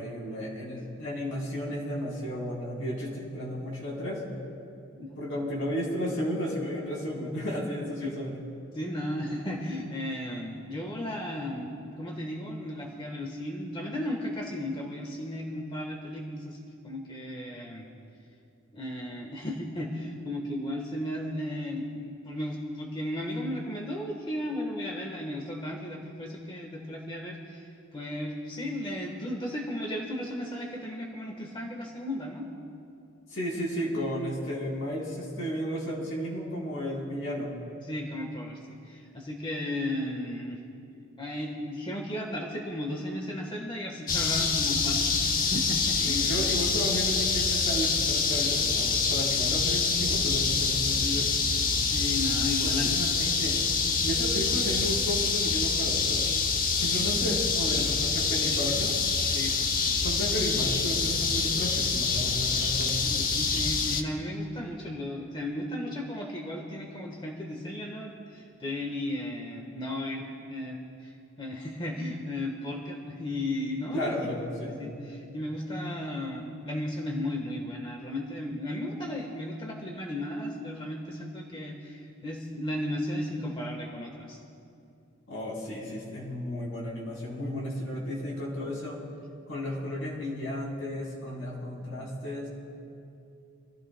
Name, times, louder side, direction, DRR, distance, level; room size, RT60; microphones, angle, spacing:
voice 1, 0.0-4.2 5.2-8.4 33.3-37.5 46.0-51.3 52.6-53.6 54.0-56.3 56.8-58.9 60.0-63.1 73.9-74.8 85.3-89.0 89.5-92.5, equal, 70° left, -4 dB, 3.8 m, -33 dB
voice 2, 8.7-17.9 18.7-32.5 37.8-40.6 41.2-46.3 51.8-53.0 59.3-59.6 63.0-74.3 74.7-84.4, left 1 dB, 25° left, 0 dB, 1.3 m, -35 dB
sound 1, 44.1-64.0, left 5 dB, 45° left, 0.8 m, -26 dB
27.5 x 14.5 x 2.2 m, 2.6 s
head